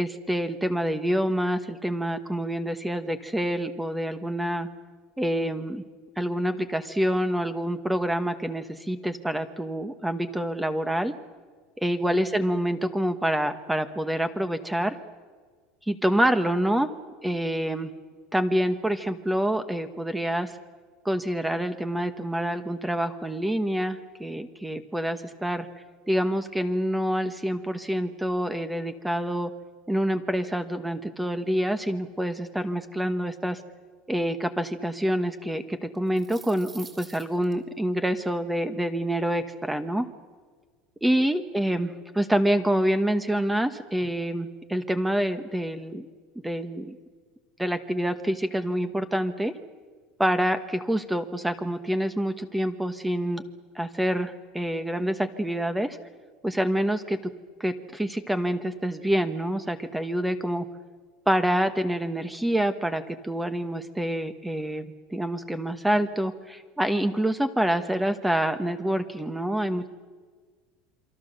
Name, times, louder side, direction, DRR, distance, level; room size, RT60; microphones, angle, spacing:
voice 1, 0.0-4.7 5.2-5.8 6.2-11.1 11.8-15.0 15.9-16.9 17.2-17.9 18.3-20.6 21.0-25.7 26.1-29.5 29.9-33.6 34.1-40.1 41.0-46.1 46.3-47.0 47.6-49.5 50.2-53.4 53.7-56.0 56.4-57.3 57.6-60.6 61.3-64.8 65.1-69.9, right 1 dB, 5° right, 9 dB, 1.3 m, -27 dB
sound 1, 35.9-37.5, right 4 dB, 25° right, 3.8 m, -46 dB
27.5 x 24.5 x 6.7 m, 1.5 s
supercardioid pair, 145°, 0 cm